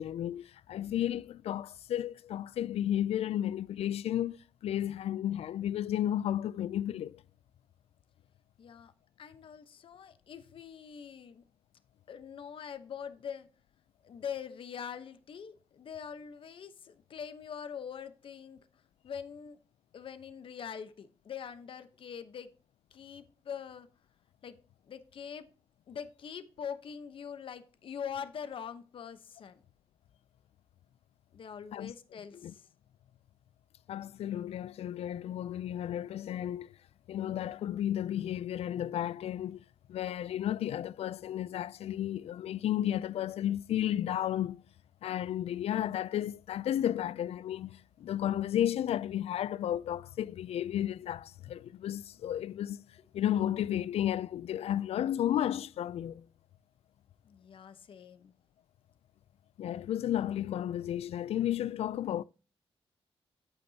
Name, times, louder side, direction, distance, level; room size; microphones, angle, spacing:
voice 1, 0.0-7.2 31.7-31.9 32.4-32.5 33.9-36.7 37.1-39.6 39.9-44.6 45.0-56.3 59.6-62.2, left 11 dB, 85° left, 0.4 m, -33 dB
voice 2, 8.6-8.9 9.2-11.4 12.1-13.5 14.0-18.6 19.0-19.6 19.9-22.5 22.9-23.9 24.4-24.6 24.9-25.5 25.9-29.6 31.3-32.7 57.2-58.3, left 7 dB, 60° left, 1.0 m, -43 dB
10.5 x 8.6 x 2.8 m
wide cardioid pair, 160°, 10 cm